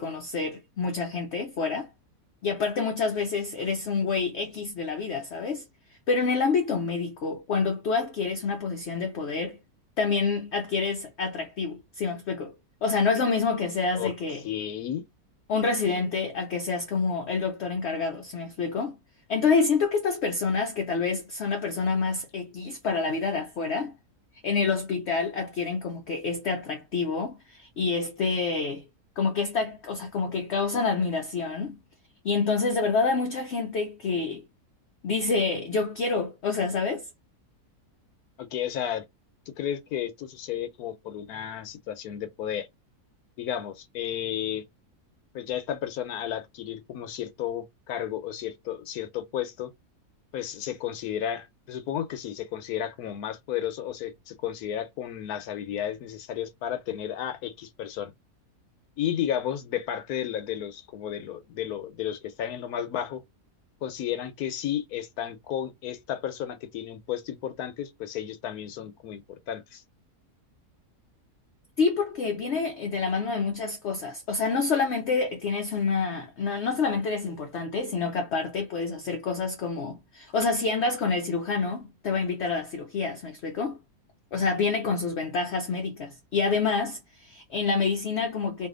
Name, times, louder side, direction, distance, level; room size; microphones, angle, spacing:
voice 1, 0.0-1.9 2.4-5.6 6.1-9.6 10.0-12.5 12.8-14.4 15.5-19.0 19.3-23.9 24.4-28.8 29.2-31.8 32.2-34.4 35.0-37.1 71.8-83.8 84.3-88.7, left 4 dB, 60° left, 0.7 m, -27 dB
voice 2, 14.4-15.0 38.4-39.0 39.6-42.7 43.4-44.6 45.3-49.7 50.3-58.1 59.0-63.2 63.8-69.8, left 10 dB, 80° left, 1.1 m, -33 dB
2.7 x 2.5 x 3.6 m
omnidirectional pair, 1.6 m